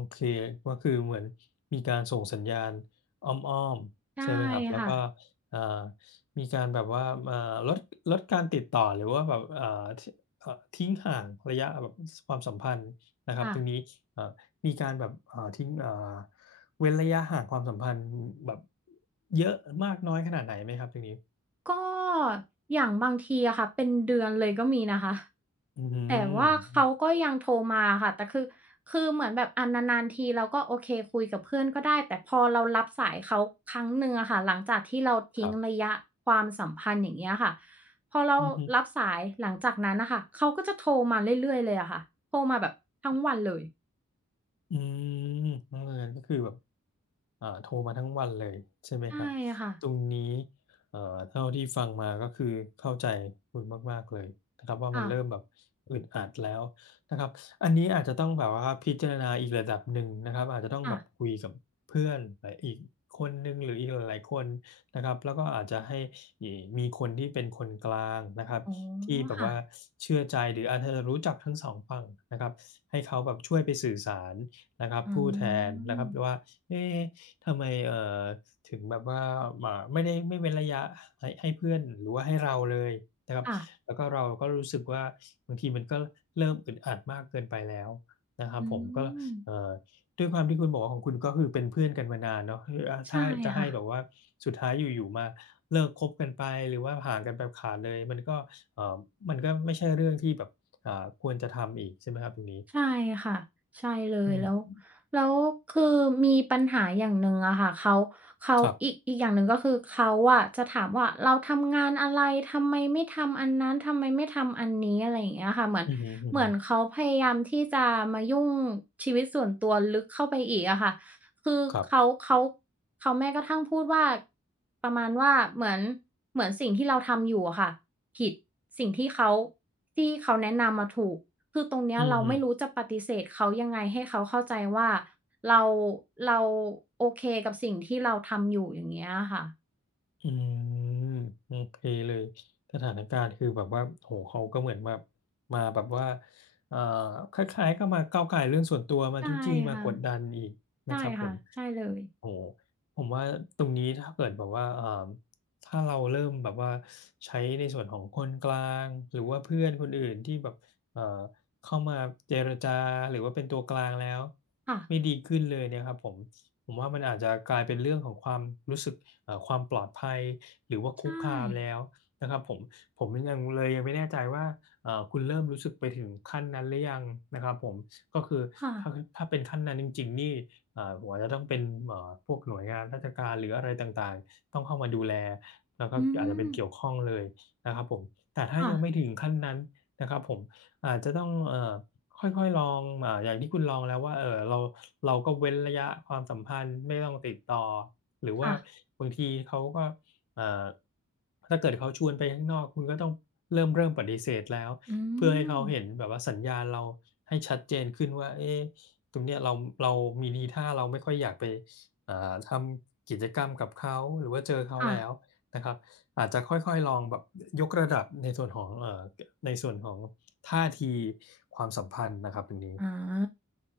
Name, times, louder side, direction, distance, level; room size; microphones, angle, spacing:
voice 1, 0.0-1.3 1.7-2.8 3.2-3.9 4.2-5.1 5.5-10.1 10.4-12.9 13.3-14.3 14.6-18.6 19.3-21.2 25.8-26.8 35.4-35.5 38.4-38.7 44.7-46.6 47.4-49.3 49.8-50.5 50.9-54.3 54.6-55.4 55.9-61.5 61.9-68.6 69.1-72.7 72.9-76.4 76.7-78.4 78.6-83.0 83.3-86.1 86.4-88.0 88.4-89.8 90.2-94.1 94.4-100.5 100.8-102.6 104.3-104.8 108.6-108.7 115.9-116.5 121.7-121.9 132.0-132.4 140.2-142.3 142.7-145.0 145.5-146.2 146.7-150.5 150.9-151.4 152.2-152.5 153.0-155.2 155.7-160.5 161.0-161.3 161.6-164.3 164.9-166.3 166.7-168.9 169.3-171.9 172.2-174.5 174.8-177.8 178.1-180.4 180.8-184.2 184.5-187.3 187.6-188.1 188.4-189.7 190.0-191.8 192.1-197.9 198.2-198.6 199.0-199.9 200.4-200.7 201.5-203.2 203.5-207.0 207.3-208.9 209.1-212.8 213.1-215.2 215.5-219.1 219.4-220.1 220.4-222.8, left 7 dB, 90° left, 0.3 m, -32 dB
voice 2, 4.2-5.0 13.4-13.6 21.7-22.4 22.7-25.2 26.1-28.5 28.9-36.0 36.3-37.5 38.1-42.0 42.3-42.7 43.0-43.7 49.1-49.8 54.9-55.1 60.8-61.0 68.7-69.5 75.1-76.1 83.4-83.6 88.6-89.4 93.1-93.7 102.7-103.4 103.8-104.7 105.1-108.1 108.4-115.9 116.3-121.2 121.4-122.5 123.0-124.2 124.8-126.0 126.3-127.7 128.1-128.3 128.8-129.5 130.0-131.2 131.5-135.0 135.4-139.5 149.2-150.0 150.9-152.1 164.7-164.9 171.1-171.6 178.6-178.8 186.0-186.6 188.6-188.8 198.4-198.6 204.9-205.7 214.8-215.0 222.8-223.3, right 1 dB, 5° right, 0.3 m, -28 dB
3.3 x 2.1 x 2.6 m
head